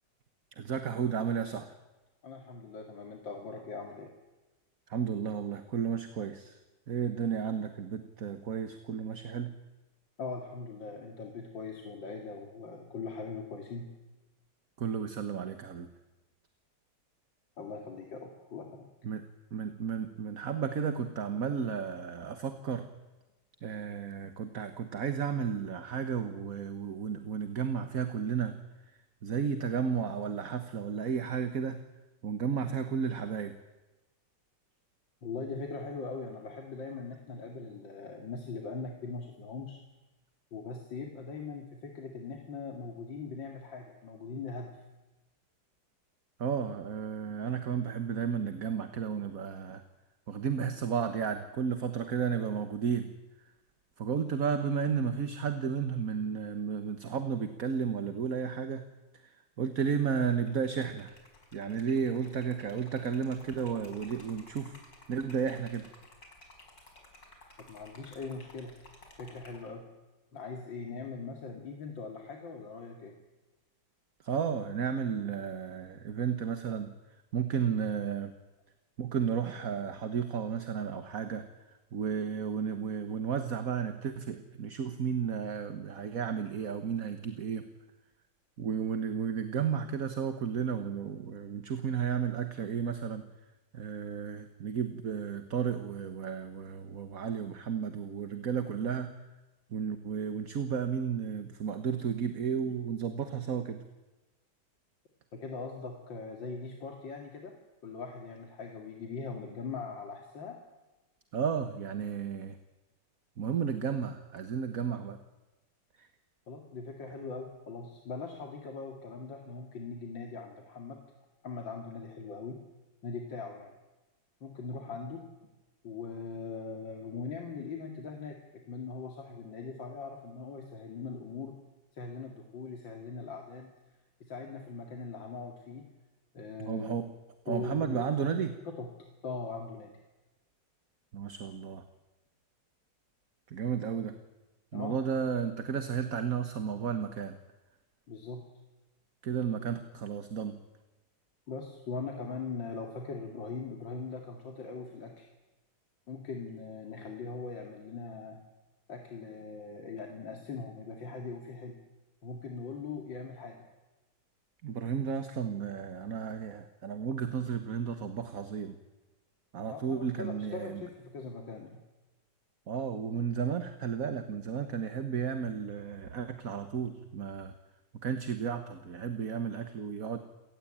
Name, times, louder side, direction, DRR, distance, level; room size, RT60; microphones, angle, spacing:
voice 1, 0.6-1.7 4.9-6.6 6.9-9.5 14.8-15.9 19.0-19.2 19.5-22.9 23.6-28.6 29.2-31.8 32.2-33.6 46.4-49.8 50.3-53.1 54.0-58.9 59.1-61.1 61.5-64.8 65.1-65.9 74.2-76.9 77.3-78.3 79.0-87.7 88.6-93.3 93.7-99.1 99.7-103.8 111.3-112.6 113.4-115.2 116.0-116.1 136.6-137.1 137.4-138.6 141.1-141.8 143.5-144.2 144.7-147.3 149.2-150.6 164.6-168.8 169.5-170.8 172.7-177.5 178.0-180.2, right 7 dB, 50° right, 9 dB, 1.6 m, -33 dB
voice 2, 2.2-4.1 10.2-13.9 17.6-18.9 35.2-39.8 40.5-44.8 67.6-68.8 69.2-69.9 70.3-73.2 105.3-107.5 107.8-110.6 116.5-121.0 121.4-122.6 123.0-123.7 124.4-125.2 125.8-131.5 131.9-133.7 134.2-135.9 136.3-137.0 137.5-138.1 138.8-138.9 139.2-139.9 144.7-144.9 148.1-148.4 151.5-155.3 156.1-158.4 158.9-161.8 162.2-163.6 169.7-171.8, left 4 dB, 90° left, 3 dB, 2.9 m, -41 dB
Liquid, 60.1-69.7, left 2 dB, 75° left, 5.7 m, -55 dB
27.5 x 18.5 x 8.9 m, 1.1 s
omnidirectional pair, 2.0 m